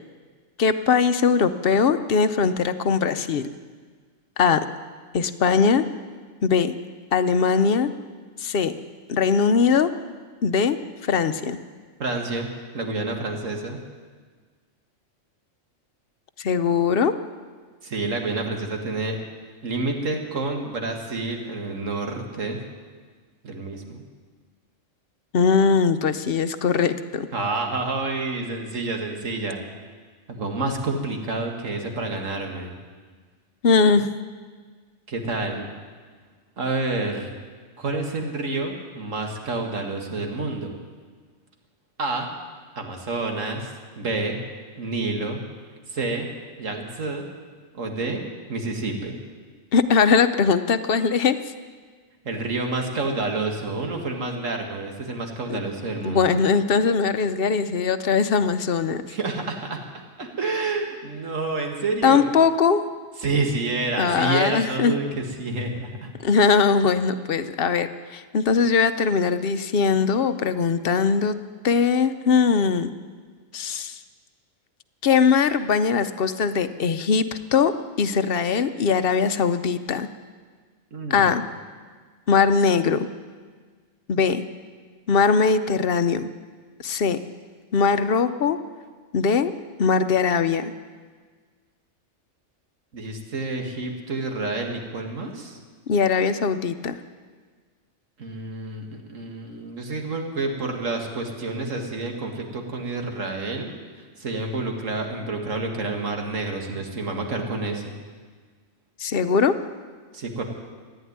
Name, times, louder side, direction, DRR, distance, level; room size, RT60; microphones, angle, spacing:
voice 1, 0.6-3.5 4.4-4.6 5.1-5.8 6.4-6.7 7.1-7.9 8.4-8.7 9.1-9.9 10.4-10.8 11.1-11.6 16.4-17.1 25.3-27.3 33.6-34.1 49.7-51.4 55.5-55.6 56.0-59.0 62.0-62.8 64.0-64.9 66.2-71.3 71.6-72.9 73.5-74.0 75.0-77.7 78.0-80.1 81.1-81.4 82.3-83.1 84.1-84.4 85.1-86.3 86.8-87.2 87.7-88.6 89.1-89.5 89.8-90.7 95.9-96.9 109.0-109.5, left 5 dB, 55° left, 11 dB, 0.8 m, -20 dB
voice 2, 12.0-12.5 12.7-13.8 17.8-19.2 19.6-22.6 23.4-24.0 27.3-29.6 30.3-32.7 35.1-35.7 36.6-37.3 37.8-40.8 42.0-42.3 42.8-44.4 44.8-45.4 45.9-46.3 46.6-47.2 47.7-48.2 48.5-49.2 52.2-56.4 59.1-59.8 60.2-62.3 63.2-66.1 80.9-81.4 92.9-95.6 98.2-103.7 104.2-108.0 110.1-110.4, right 3 dB, 70° right, 3 dB, 2.2 m, -28 dB
14.5 x 10.0 x 9.5 m, 1.5 s
omnidirectional pair, 1.4 m